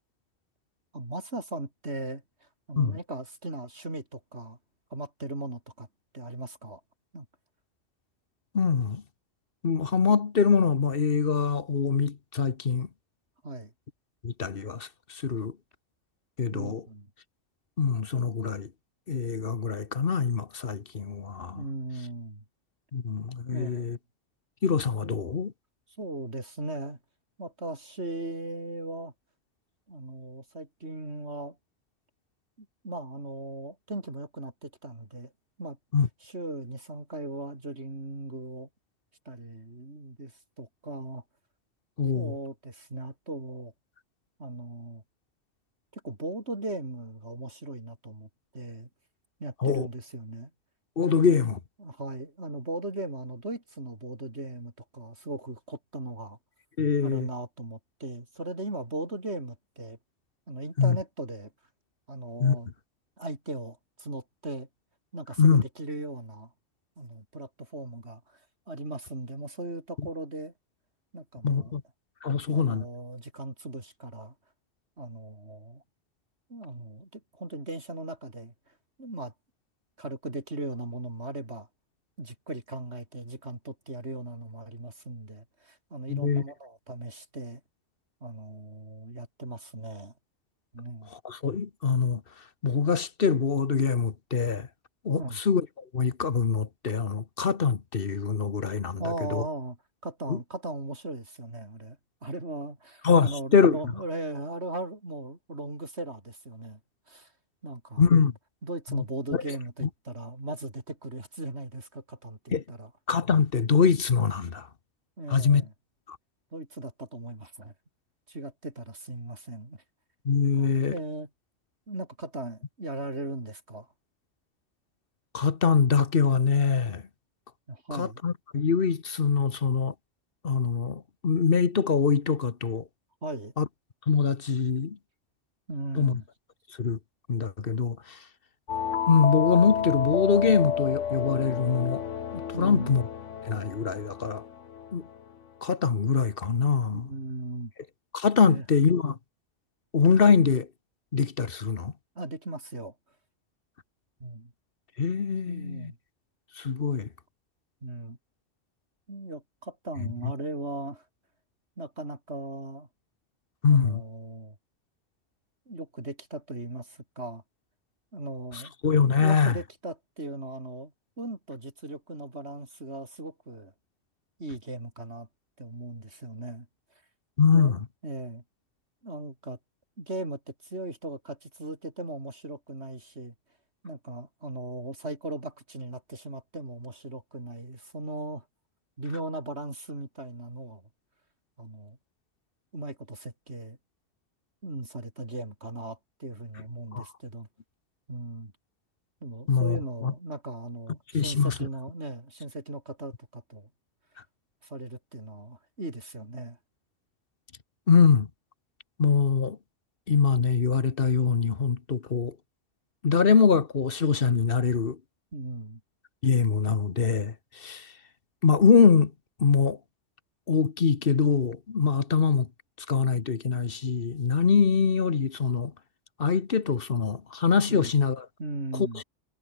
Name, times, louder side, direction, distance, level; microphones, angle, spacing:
voice 1, 0.9-2.2 2.7-4.6 4.9-5.9 6.1-6.8 7.1-7.3 13.4-13.7 16.5-17.1 21.5-22.4 23.5-23.9 25.1-25.4 26.0-27.0 27.4-29.1 29.9-31.6 32.6-35.3 35.6-35.8 36.2-38.7 39.3-40.3 40.6-41.2 42.1-43.7 44.4-45.0 45.9-48.9 49.4-50.5 51.2-51.5 51.8-56.4 57.0-60.0 60.5-61.5 62.1-62.7 63.2-64.7 65.1-66.5 67.0-68.4 68.7-70.5 71.1-71.7 72.5-74.3 75.0-75.8 76.5-78.5 79.0-79.3 80.0-81.7 82.2-87.6 88.2-90.1 90.7-91.1 95.2-95.4 99.0-99.8 100.0-106.8 107.1-107.3 107.6-108.3 108.6-112.9 115.2-115.7 116.5-117.7 118.3-119.8 120.6-121.3 121.9-123.9 127.7-128.2 133.2-133.5 135.7-136.3 142.5-142.9 146.9-147.7 148.4-148.7 152.2-153.0 154.2-154.5 155.5-156.0 157.8-158.2 159.1-161.1 161.8-162.9 163.7-164.6 165.7-167.4 168.1-168.7 169.1-170.9 171.2-173.7 174.4-175.3 175.6-176.7 177.4-178.4 179.0-179.6 180.0-183.3 183.8-188.4 189.0-190.9 191.6-192.0 192.7-193.8 194.6-197.5 198.1-198.5 199.2-203.7 204.6-206.6 215.3-215.8 227.7-227.9 228.4-229.0, right 2 dB, 65° right, 5.2 m, -38 dB
voice 2, 8.5-9.0 9.6-12.9 14.2-15.5 16.4-16.8 17.8-18.7 19.1-21.6 22.9-24.0 24.6-25.5 35.9-36.1 42.0-42.3 49.6-49.9 51.0-51.6 56.8-57.3 60.8-61.0 62.4-62.6 65.4-65.6 71.4-71.8 72.2-72.9 86.1-86.4 91.1-92.2 92.6-94.7 95.0-95.7 95.9-99.0 99.3-99.4 100.3-100.4 103.0-103.8 108.0-108.3 108.9-109.0 109.3-109.4 109.8-109.9 112.5-112.6 113.1-114.7 115.3-115.6 116.1-116.2 120.2-120.9 125.3-127.0 127.9-129.9 130.4-132.8 133.6-133.7 134.1-135.0 136.0-136.2 136.8-137.0 137.3-138.2 139.1-142.0 142.3-143.0 143.5-144.4 144.9-145.1 145.6-147.1 148.1-149.2 149.9-150.7 151.1-151.9 155.0-155.9 156.6-157.1 160.0-160.1 163.6-164.0 168.8-169.6 177.4-177.8 196.9-197.1 199.5-200.1 201.1-201.5 207.9-208.3 209.0-209.6 210.1-212.3 213.0-215.0 216.2-217.9 218.4-219.1 219.4-219.8 220.5-222.5 222.9-225.7 226.2-228.2 228.9-229.0, left 6 dB, 50° left, 1.4 m, -23 dB
sound 1, 138.7-145.2, left 8 dB, 90° left, 1.3 m, -31 dB
omnidirectional pair, 1.2 m